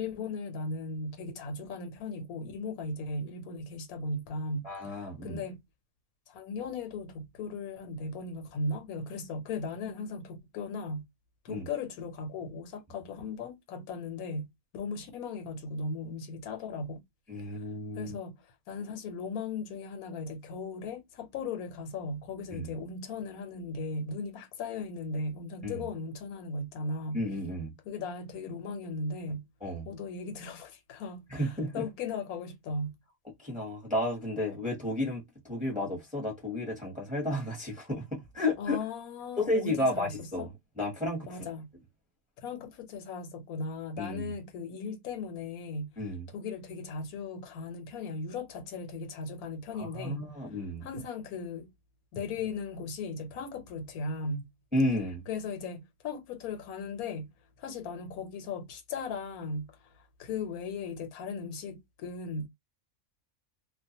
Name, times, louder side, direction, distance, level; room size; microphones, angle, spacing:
voice 1, 0.0-5.6 6.3-11.0 11.4-17.0 17.9-18.3 18.7-27.2 27.8-29.5 29.8-33.0 38.6-40.5 41.3-41.7 42.4-45.9 46.3-50.3 50.8-51.7 52.1-54.4 55.3-57.3 57.6-59.9 60.2-62.5, left 3 dB, 90° left, 1.1 m, -37 dB
voice 2, 4.6-5.4 11.5-11.7 17.3-18.1 22.5-22.7 25.6-25.9 27.1-27.7 29.6-29.9 31.3-31.8 33.4-38.8 39.4-40.5 40.8-41.4 44.0-44.3 46.0-46.3 49.7-50.9 54.7-55.2, left 1 dB, 5° right, 0.8 m, -32 dB
2.4 x 2.1 x 2.7 m
omnidirectional pair, 1.5 m